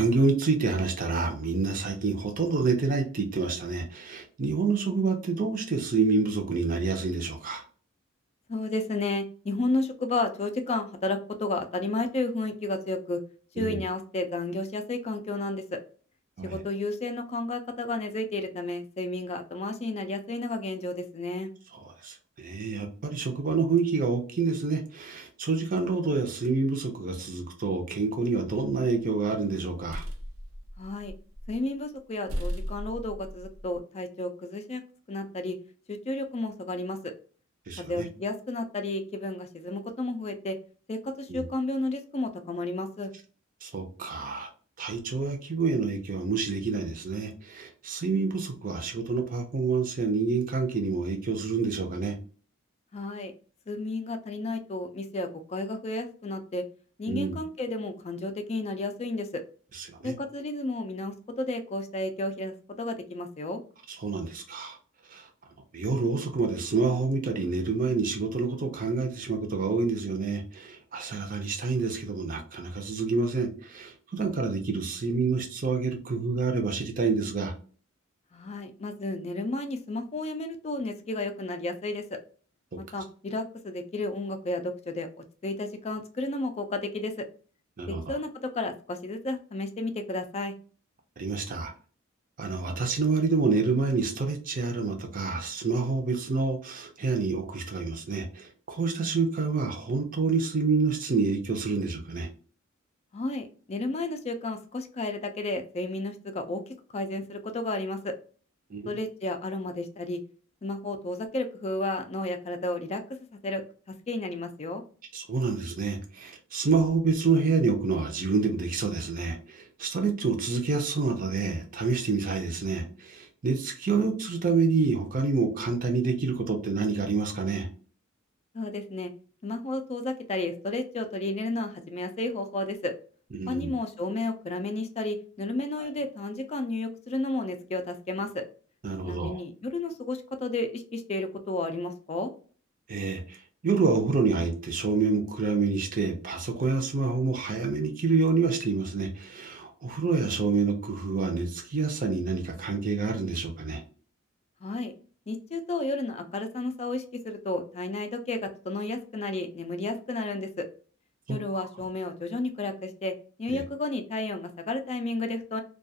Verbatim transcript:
残業について話したら、みんな最近ほとんど寝てないって言ってましたね。日本の職場ってどうして睡眠不足になりやすいんでしょうか？そうですね。日本の職場は長時間働くことが当たり前という雰囲気が強く、周囲にうん。合わせて残業しやすい環境なんです。仕はい。事優先の考え方が根付いているため、睡眠が後回しになりやすいのが現状ですね。そうですよね。やっぱり職場の雰囲気が大きいんですね。長時間労働や睡眠不足が続くと、健康にはどんな影響があるんでしょうか？はい。睡眠不足や長時間労働が続くと体調を崩しやすくなったり、集中力も下がります。風邪をひですよね。きやすくなったり、気分が沈むことも増えて、生活習うん。慣病のリスクも高まります。そうか。体調や気分への影響は無視できないですね。睡眠不足は仕事のパフォーマンスや人間関係にも影響するんでしょうかね。はい。睡眠が足りないとミスや誤解が増えやすくなって、人間うん。関係でも感情的になりやすいんです。ですよね。生活リズムを見直すことで、こうした影響を減らすことができますよ。そうなんですか。あの夜遅くまでスマホを見たり、寝る前に仕事のことを考えてしまうことが多いんですよね。朝方にしたいんですけども、なかなか続きません。普段からできる睡眠の質を上げる工夫があれば知りたいんですが。はい。まず、寝る前にスマホをやめると寝つきが良くなりやすいです。そうか。また、リラックスできる音楽や読書で落ち着いた時間を作るのも効果的です。できそうなるほど。なことから少しずつ試してみてください。ありました。あの、私の周りでも寝る前にストレッチやアロマとか、スマホを別の部屋に置く人がいますね。こうした習慣は本当に睡眠の質に影響するんでしょうかね。はい。寝る前の習慣を少し変えるだけで、睡眠の質が大きく改善することがあります。スうん。トレッチやアロマでしたり、スマホを遠ざける工夫は脳や体をリラックスさせる助けになりますよ。そうなんですね。スマホを別の部屋に置くのは自分でもできそうですね。ストレッチも続けやすそうなので、試してみたいですね。寝つきを良くするために、他にも簡単にできることって何かありますかね。そうですね。スマホを遠ざけたり、ストレッチを取り入れるのは始めやすい方法です。うん。他にも照明を暗めにしたり、ぬるめのお湯で短時間入浴するのも寝つきを助けます。なるちなみほど。に、夜の過ごし方で意識していることはありますか？えー夜はお風呂に入って照明も暗めにして、パソコンやスマホも早めに切るようにはしていますね。お風呂や照明の工夫は寝つきやすさに何か関係があるんでしょうかね。はい。日中と夜の明るさの差を意識すると、体内時計が整いやすくなり、眠りやすくなるんです。そっ夜は照か。明を徐々に暗くして、入えー浴後に体温が下がるタイミングで布団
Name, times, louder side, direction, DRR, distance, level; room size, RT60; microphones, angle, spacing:
voice 1, 0.0-7.6 13.6-13.8 16.4-16.6 21.7-30.0 37.7-38.1 41.3-41.4 43.6-44.5 44.8-52.1 57.1-57.4 59.8-60.1 64.0-64.8 65.1-65.2 65.7-77.5 87.8-88.2 91.2-91.7 92.4-102.3 108.7-108.9 115.1-127.7 133.3-133.7 138.8-139.4 142.9-143.4 143.6-153.8 161.3-161.4 163.5-163.6, right 4 dB, 40° right, 3 dB, 0.5 m, -28 dB
voice 2, 8.5-13.2 13.6-15.6 16.4-21.5 30.8-31.1 31.5-34.8 35.1-35.6 35.9-37.0 37.8-40.6 40.9-43.1 52.9-53.3 53.7-56.6 57.0-59.4 60.0-63.6 78.3-82.0 82.9-85.1 85.4-87.3 87.9-90.5 103.1-106.6 106.9-108.1 108.9-110.2 110.6-113.6 113.9-114.8 128.5-129.1 129.4-132.9 133.5-138.4 139.0-142.3 154.6-154.9 155.3-160.7 161.3-163.1 163.4-165.6, left 2 dB, 30° left, 6 dB, 0.4 m, -32 dB
sound 1, 28.5-29.1 29.5-31.7 32.0-32.1 32.3-33.8, equal, 85° right, 0.6 m, -36 dB
2.3 x 2.3 x 2.6 m, 0.40 s
head